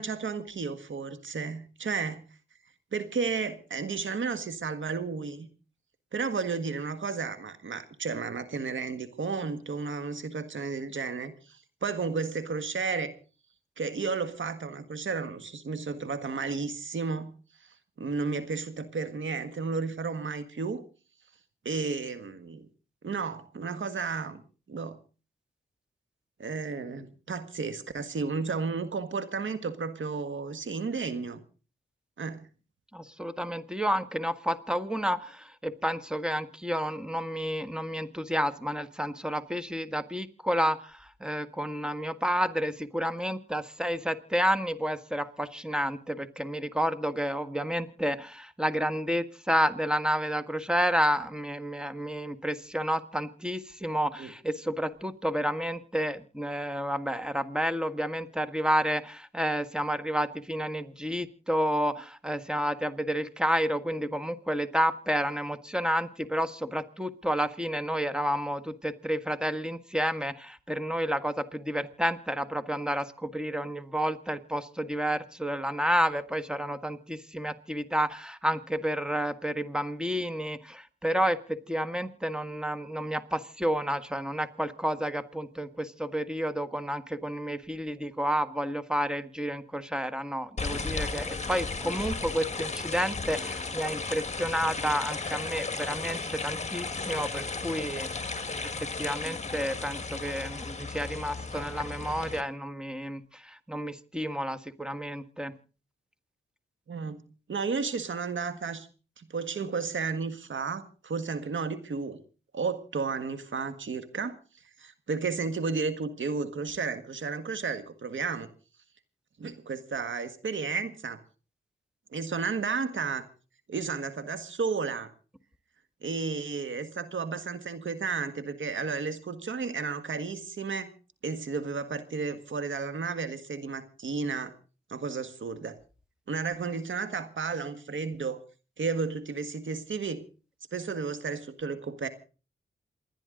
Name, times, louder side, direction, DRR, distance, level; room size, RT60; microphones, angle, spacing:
voice 1, 0.0-2.2 2.9-5.5 6.1-13.1 13.8-17.3 18.0-20.8 21.7-22.7 23.0-24.4 24.7-25.0 26.4-31.4 32.2-32.5 54.2-54.3 106.9-107.2 107.5-108.9 109.2-112.2 112.5-114.4 114.8-118.5 119.4-121.2 122.1-123.2 123.7-125.1 126.0-130.9 131.2-134.5 134.9-135.8 136.3-138.4 138.8-140.2 140.7-142.1, right 5 dB, 70° right, 10 dB, 1.8 m, -33 dB
voice 2, 32.9-105.5, equal, 5° right, 10 dB, 1.6 m, -30 dB
sound 1, 90.6-102.4, left 3 dB, 35° left, 1.7 m, -35 dB
28.0 x 10.5 x 3.9 m, 0.36 s
cardioid pair, 45°, 21 cm